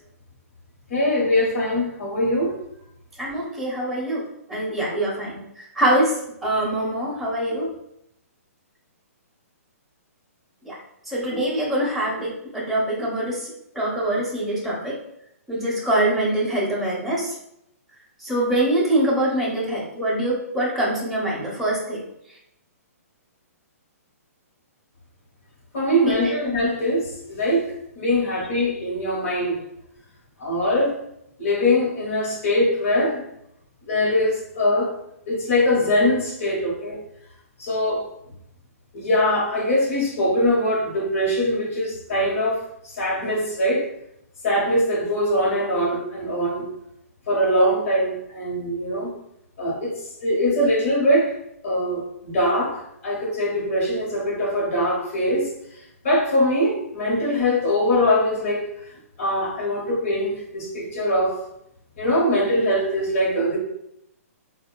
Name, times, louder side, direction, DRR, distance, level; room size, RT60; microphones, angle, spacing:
voice 1, 0.9-2.6 25.7-29.6 30.4-31.0 31.4-33.2 33.8-34.9 35.3-37.0 37.6-38.1 38.9-43.9 44.4-46.7 47.3-49.1 49.6-49.9 50.2-51.3 51.6-55.5 56.0-58.7 59.2-61.4 62.0-63.6, left 1 dB, 60° left, -2 dB, 1.0 m, -22 dB
voice 2, 3.2-7.7 10.7-10.8 11.1-13.5 13.8-15.0 15.5-17.3 18.2-22.0 26.0-26.4, right 1 dB, ahead, -6 dB, 0.5 m, -24 dB
3.6 x 2.2 x 2.2 m, 0.78 s
hypercardioid pair, 165°, 8 cm